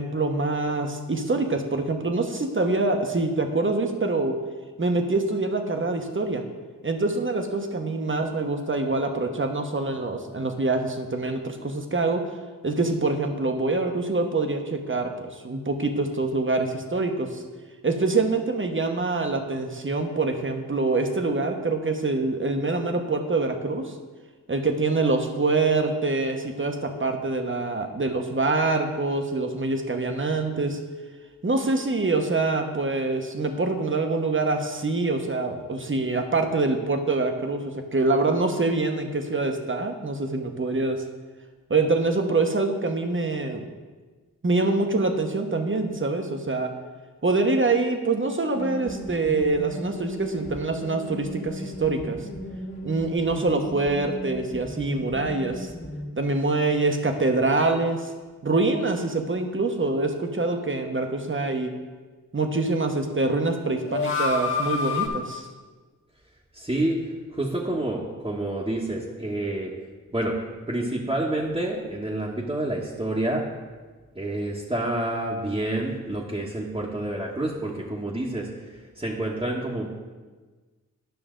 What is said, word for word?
ejemplo, más históricas. Por ejemplo, no sé si te, había, si te acuerdas, Luis, pero me metí a estudiar la carrera de historia. Entonces, una de las cosas que a mí más me gusta igual aprovechar, no solo en los, en los viajes, sino también en otras cosas que hago, es que si, por ejemplo, voy a Veracruz, igual podría checar pues, un poquito estos lugares históricos. Especialmente me llama la atención, por ejemplo, este lugar, creo que es el, el mero, mero puerto de Veracruz, el que tiene los fuertes y toda esta parte de, la, de los barcos y los muelles que habían antes. No sé si, o sea, pues, me puedo recomendar algún lugar así, o sea, o si aparte del puerto de Veracruz, o sea, que la verdad no sé bien en qué ciudad está, no sé si me podrías orientar en eso, pero es algo que a mí me, me llama mucho la atención también, ¿sabes? O sea, poder ir ahí, pues no solo ver este, las zonas turísticas, sino también las zonas turísticas históricas, y no solo fuertes y así, murallas, también muelles, catedrales, ruinas, si se puede incluso. He escuchado que en Veracruz hay muchísimas este, ruinas prehispánicas muy bonitas. Sí, justo como, como dices, eh, bueno, principalmente en el ámbito de la historia eh, está bien lo que es el puerto de Veracruz, porque como dices, se encuentran como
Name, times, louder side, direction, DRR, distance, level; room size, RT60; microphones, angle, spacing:
voice 1, 0.0-4.4 4.8-6.4 6.8-12.2 12.6-17.4 17.8-23.9 24.5-30.8 31.4-41.0 41.7-43.6 44.4-46.7 47.2-52.2 52.8-55.7 56.2-58.1 58.4-61.7 62.3-65.5, right 3 dB, 35° right, 4 dB, 1.1 m, -25 dB
sound 1, 48.5-56.4 56.6-56.7 63.5-65.1, left 3 dB, 35° left, 2.1 m, -33 dB
voice 2, 66.5-67.0 67.3-69.7 70.1-70.4 70.7-73.4 74.1-78.5 79.0-79.9, right 1 dB, 15° right, -5 dB, 1.2 m, -28 dB
10.5 x 5.9 x 3.8 m, 1.4 s
cardioid pair, 40°, 34 cm